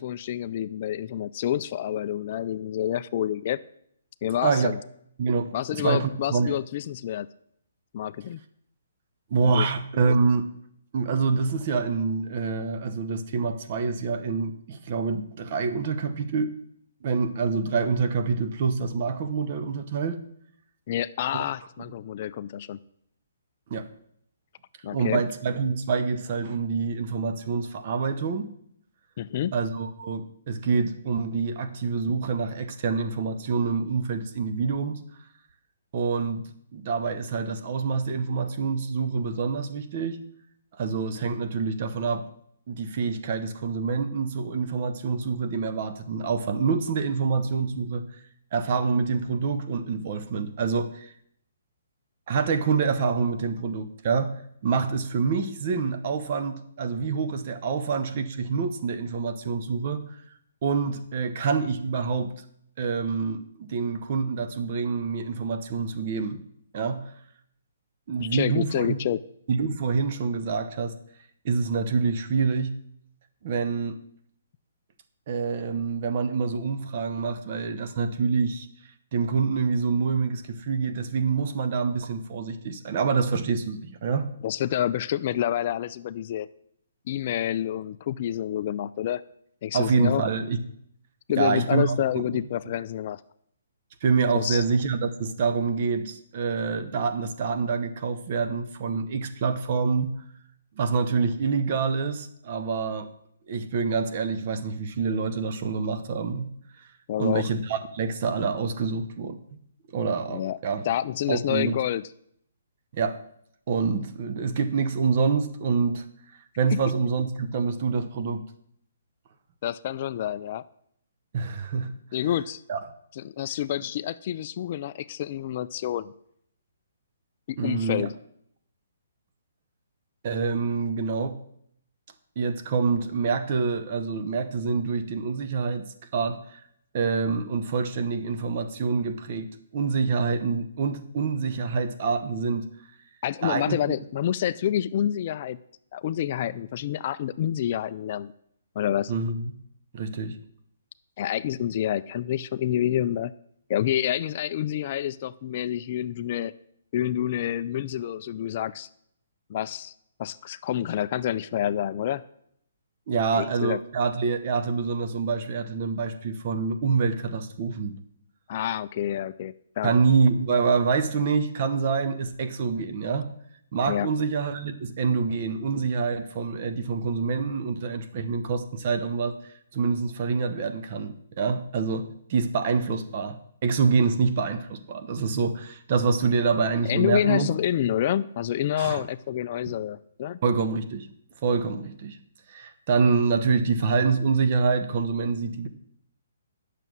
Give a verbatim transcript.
vorhin stehen geblieben bei der Informationsverarbeitung, ne? Die N V R-Folie, gell? Wie war es ah, denn? Ja. Genau. Was ist überhaupt, was überhaupt wissenswert? Marketing. Boah, ähm, also das ist ja in, äh, also das Thema zwei ist ja in, ich glaube, drei Unterkapitel, wenn, also drei Unterkapitel plus das Markov-Modell unterteilt. Ja, ah, das Markov-Modell kommt da schon. Ja. Okay. Und bei zwei Punkt zwei geht es halt um die Informationsverarbeitung. Mhm. Also es geht um die aktive Suche nach externen Informationen im Umfeld des Individuums. Und dabei ist halt das Ausmaß der Informationssuche besonders wichtig. Also es hängt natürlich davon ab, die Fähigkeit des Konsumenten zur Informationssuche, dem erwarteten Aufwand, Nutzen der Informationssuche, Erfahrung mit dem Produkt und Involvement. Also hat der Kunde Erfahrung mit dem Produkt, ja? Macht es für mich Sinn, Aufwand, also wie hoch ist der Aufwand, Schrägstrich Nutzen der Informationssuche und äh, kann ich überhaupt ähm, den Kunden dazu bringen, mir Informationen zu geben, ja? Wie, check, du vorhin, check. wie du vorhin schon gesagt hast, ist es natürlich schwierig, wenn, ähm, wenn man immer so Umfragen macht, weil das natürlich dem Kunden irgendwie so ein mulmiges Gefühl geht. Deswegen muss man da ein bisschen vorsichtig sein. Aber das verstehst du sicher, ja? Das wird aber bestimmt mittlerweile alles über diese E-Mail und Cookies und so gemacht, oder? Denkst Auf jeden Fall. Ich, ja, ich alles da über die Präferenzen gemacht. Ich bin mir auch sehr sicher, dass es darum geht, äh, Daten, dass Daten da gekauft werden von X-Plattformen, was natürlich illegal ist, aber ich bin ganz ehrlich, ich weiß nicht, wie viele Leute das schon gemacht haben. Und ja, welche Datenlecks da alle ausgesucht wurden. Oder, ja. Ja, Daten sind das neue Gold. Ja, und es gibt nichts umsonst und wenn es was umsonst gibt, dann bist du das Produkt. Das kann schon sein, ja. Ja gut, ja. Dann hast du praktisch die aktive Suche nach externen Informationen im Umfeld. Ja. Ähm, genau. Jetzt kommt Märkte, also Märkte sind durch den Unsicherheitsgrad ähm, und vollständige Informationen geprägt. Unsicherheiten und Unsicherheitsarten sind. Also man, warte, warte, man muss da jetzt wirklich Unsicherheit, Unsicherheiten, verschiedene Arten der Unsicherheiten lernen, oder was? Mhm. Richtig. Ereignisunsicherheit kann nicht vom Individuum da. Ja, okay, Ereignisunsicherheit ist doch mäßig, wie wenn du eine, wie wenn du eine Münze wirfst und du sagst, was, was kommen kann. Das kannst du ja nicht vorhersagen, oder? Ja, also er hatte, er hatte besonders so ein Beispiel, er hatte ein Beispiel von Umweltkatastrophen. Ah, okay, ja, okay. Ja. Kann nie, weil, weil, weißt du nicht, kann sein, ist exogen, ja. Marktunsicherheit ja. ist endogen, Unsicherheit, vom, äh, die vom Konsumenten unter entsprechenden Kostenzeitraum was zumindest verringert werden kann, ja. Also die ist beeinflussbar. Exogen ist nicht beeinflussbar. Das ist so das, was du dir dabei eigentlich endogen heißt doch innen, oder? Also inner und exogen äußere, oder? Vollkommen richtig, vollkommen richtig. Dann natürlich die Verhaltensunsicherheit. Konsument sieht die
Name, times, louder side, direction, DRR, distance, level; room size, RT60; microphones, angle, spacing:
voice 1, 0.0-3.6 4.2-4.8 5.5-7.3 7.9-8.4 9.4-9.7 20.9-22.8 24.8-25.2 29.2-29.6 68.2-69.2 84.4-86.5 87.1-89.2 89.6-90.2 91.3-93.2 94.3-94.6 107.1-107.5 110.3-110.6 110.8-112.0 116.7-116.8 119.6-120.6 122.1-122.6 123.2-126.1 127.5-128.2 143.2-145.6 145.9-148.3 148.8-149.1 151.2-153.3 153.7-156.5 156.9-158.9 159.5-159.9 160.2-162.2 163.3-163.8 168.5-169.9 173.9-174.1 186.9-190.4, left 11 dB, 40° left, 15 dB, 0.3 m, -28 dB
voice 2, 4.4-4.7 5.2-6.5 9.3-10.5 10.9-16.5 17.0-20.2 21.3-21.4 21.8-21.9 23.7-23.9 24.9-28.5 29.5-35.0 35.9-36.4 36.7-40.2 40.8-42.3 42.7-48.0 48.5-51.1 52.3-54.3 54.6-60.0 60.6-62.3 62.8-66.4 66.7-67.1 68.1-69.0 69.5-70.9 71.4-72.7 73.4-74.0 75.3-78.7 79.1-84.2 89.7-90.6 91.4-92.2 94.0-100.1 100.8-103.1 103.5-106.5 107.2-109.4 109.9-110.8 111.3-111.8 112.9-113.2 113.7-116.0 116.6-118.5 121.3-121.9 122.7-122.8 127.6-128.1 130.2-131.4 132.4-135.8 136.1-136.6 136.9-142.7 143.4-143.8 149.1-149.5 149.9-150.4 163.1-168.0 169.8-173.3 173.7-179.4 179.7-187.5 188.8-189.0 189.7-189.8 190.4-191.1 191.4-192.2 192.5-195.7, right 5 dB, 40° right, 10 dB, 0.9 m, -26 dB
9.1 x 6.7 x 6.2 m, 0.70 s
hypercardioid pair, 155°, 0 cm